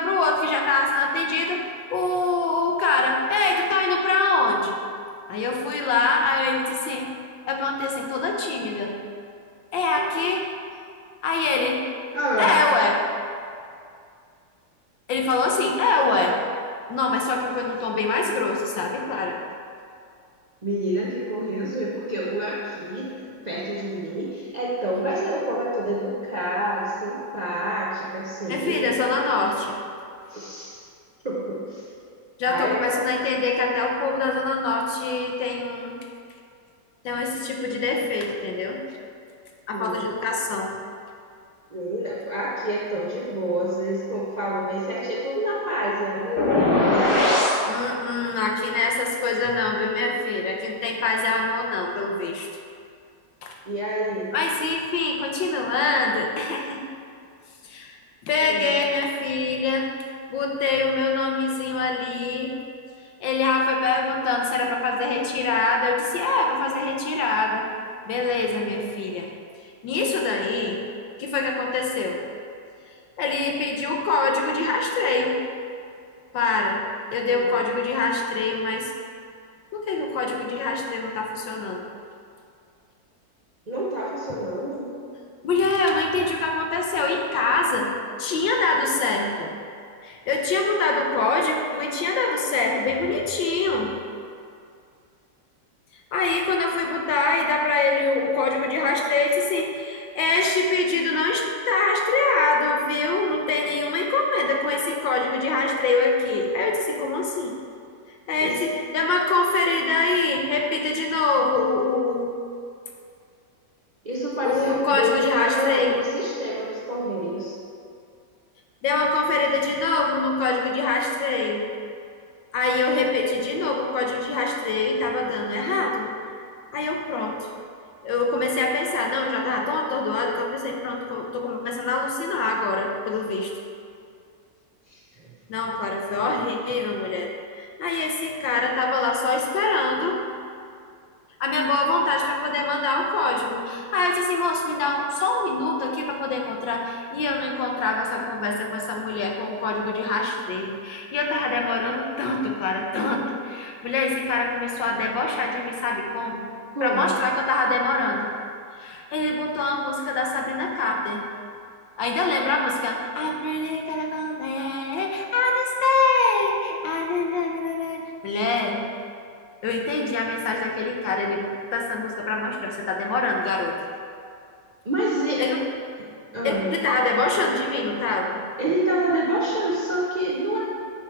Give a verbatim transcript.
pro outro que já tá assinando pedido, o, o cara, ei, tu tá indo pra onde? Aí eu fui lá, aí ele disse assim, eu perguntei assim, toda tímida, é aqui? Aí ele, é, ué. Ele falou assim, é, ué. Não, mas só que foi num tom bem mais grosso, sabe, Clara? Menina, ficou resolvido, porque o aqui, perto de mim, é tão bastante como é toda educada, simpática, assim. É filha, Zona Norte. Já tô Ai. começando a entender que até o povo da Zona Norte tem, tem esse tipo de defeito, entendeu? A falta de educação. Aqui é tão de boa, às vezes o povo fala bem certinho, tudo na paz, né? Hum, hum, aqui não é essas coisas não, viu, minha filha? Aqui não tem paz e amor não, pelo visto. E aí? Mas enfim, continuando. Peguei minha filha, botei o meu nomezinho ali. Ele já foi perguntando se era pra fazer retirada. Eu disse, é, pra fazer retirada. Beleza, minha filha. Nisso daí, o que foi que aconteceu? Ele pediu o código de rastreio. Para, eu dei o código de rastreio, mas por que o código de rastreio não tá funcionando? Não tá funcionando? Mulher, eu não entendi o que aconteceu. Em casa tinha dado certo. Eu tinha mudado o código e tinha dado certo, bem bonitinho. Aí quando eu fui botar e dar pra ele o código de rastreio, ele disse assim, este pedido não está rastreado, viu? Não tem nenhuma encomenda com esse código de rastreio aqui. Aí eu disse, como assim? Aí ele disse, dê uma conferida aí, repita de novo. Isso pareceu o código de rastreio do sistema dos Correios. Dê uma conferida de novo no código de rastreio. Aí eu repeti de novo o código de rastreio e estava dando errado. Aí eu pronto. Eu comecei a pensar, não, já estava tão atordoado que eu pensei, pronto, estou começando a alucinar agora, pelo visto. Não, cara, foi horrível, mulher. Aí esse cara estava lá só esperando a minha boa vontade para poder mandar o código. Aí eu disse assim, moço, me dá um, só um minuto aqui para poder encontrar. E eu não encontrava essa conversa com essa mulher com o código de rastreio. E eu tava demorando tanto, Clara, tanto. Mulher, esse cara começou a debochar de mim, sabe como? Pra mostrar que eu tava demorando. Ele botou a música da Sabrina Carpenter. Ainda lembra a música? Mulher, eu entendi a mensagem daquele cara. Ele botou essa música pra mostrar que você tá demorando, garota. Mas ele... Ele, ele tava debochando de mim, não tava? Ele tava debochando, só que não é...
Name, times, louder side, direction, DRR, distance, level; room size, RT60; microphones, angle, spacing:
voice 1, 0.0-1.6 1.9-4.8 5.3-7.1 7.5-9.0 9.7-10.4 11.2-11.8 12.4-13.0 15.1-16.4 16.9-19.4 28.5-29.8 32.4-36.0 37.0-38.8 39.7-40.7 47.6-52.5 53.4-53.5 54.3-56.8 57.6-57.9 58.2-59.9 60.3-62.5 63.2-67.7 68.0-69.3 69.8-70.8 71.2-72.2 73.2-75.4 76.3-76.8 77.1-78.9 79.7-81.9 85.4-87.9 88.2-89.5 90.0-93.9 96.1-107.5 108.3-112.3 114.4-116.0 118.8-121.6 122.5-126.1 126.7-127.5 128.0-133.5 135.5-137.3 137.6-140.2 141.4-156.4 156.8-158.3 158.7-161.2 162.0-168.9 169.6-173.9 175.4-175.6 176.4-178.4, left 3 dB, 85° left, 2 dB, 1.5 m, -24 dB
voice 2, 12.1-12.6 20.6-29.0 30.3-30.8 31.2-31.8 32.5-32.8 39.7-40.1 41.7-46.9 53.6-54.3 58.4-58.7 77.3-77.5 83.7-84.9 108.4-108.6 114.0-117.6 134.9-135.3 156.7-157.1 174.8-175.4 176.3-176.7 178.6-180.6, right 1 dB, 50° right, -6 dB, 0.5 m, -27 dB
ss-sun up, 46.4-47.6, left 2 dB, 35° left, 1.0 m, -19 dB
9.6 x 3.5 x 4.4 m, 2.3 s
omnidirectional pair, 2.0 m